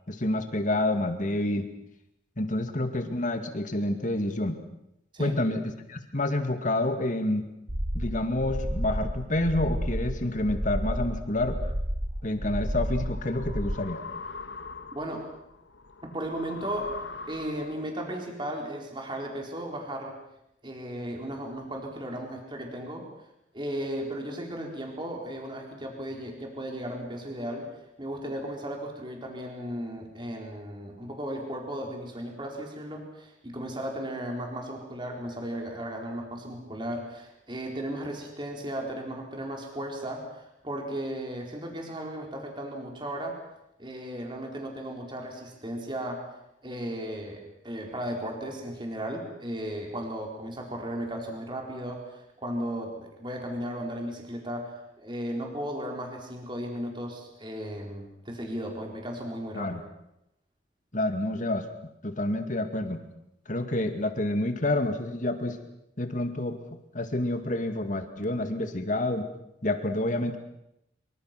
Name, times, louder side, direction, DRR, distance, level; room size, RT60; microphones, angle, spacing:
voice 1, 0.1-1.7 2.4-4.6 5.2-5.6 5.9-7.5 7.9-11.6 12.2-14.0 59.5-59.8 60.9-61.7 62.0-63.0 63.5-65.6 66.0-66.6 66.9-69.3 69.6-70.4, left 1 dB, 45° left, 7 dB, 2.4 m, -28 dB
sound 1, 7.7-13.8, equal, 45° right, 1.6 m, -31 dB
sound 2, 12.2-18.0, left 4 dB, 75° left, 1.5 m, -42 dB
voice 2, 14.9-15.2 16.0-16.9 17.3-20.1 20.6-23.0 23.5-27.7 28.0-43.4 43.8-46.2 46.6-59.7, right 1 dB, 25° right, 1 dB, 4.4 m, -35 dB
25.0 x 24.5 x 6.1 m, 0.83 s
head